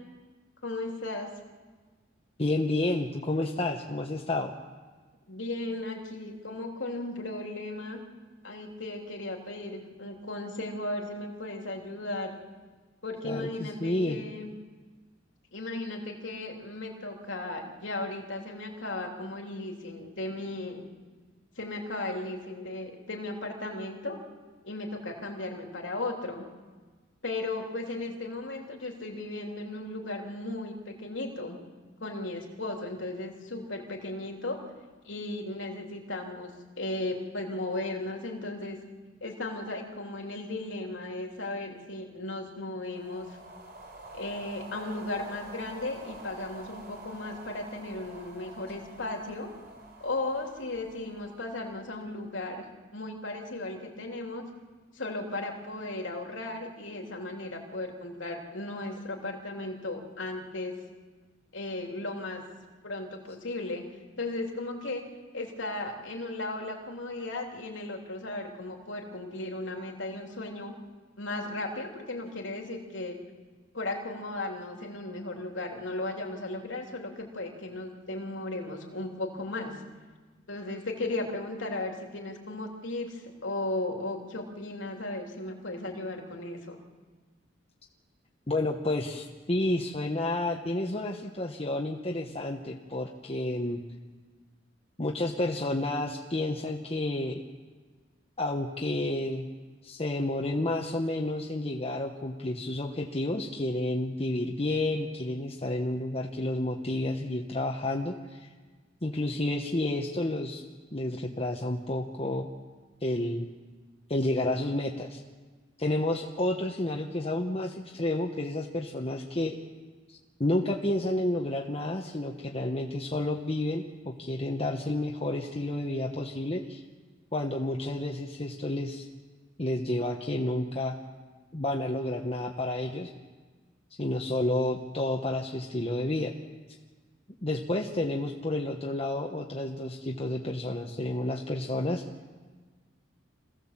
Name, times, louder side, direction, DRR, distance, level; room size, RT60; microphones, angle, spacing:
voice 1, 0.6-1.3 5.3-8.0 8.4-12.4 13.0-14.5 15.5-20.8 21.6-24.2 24.6-26.5 27.2-31.6 32.0-34.6 35.0-38.8 39.2-43.3 44.1-49.5 50.0-52.6 52.9-54.5 54.9-60.7 61.5-62.4 62.8-63.8 64.2-65.0 65.3-70.7 71.2-73.2 73.7-79.7 80.5-86.8, left 2 dB, 85° left, 1 dB, 3.1 m, -36 dB
voice 2, 2.4-4.5 13.2-14.2 88.5-93.8 95.0-97.4 98.4-99.5 99.8-108.5 109.0-110.6 110.9-112.5 113.0-113.5 114.1-115.2 115.8-119.6 120.4-126.8 127.3-129.1 129.6-131.0 131.5-133.1 134.0-136.3 137.4-142.0, left 1 dB, 30° left, 0 dB, 1.2 m, -30 dB
sound 1, 42.8-52.3, right 2 dB, 55° right, 4.5 m, -47 dB
26.5 x 17.0 x 7.4 m, 1.4 s
head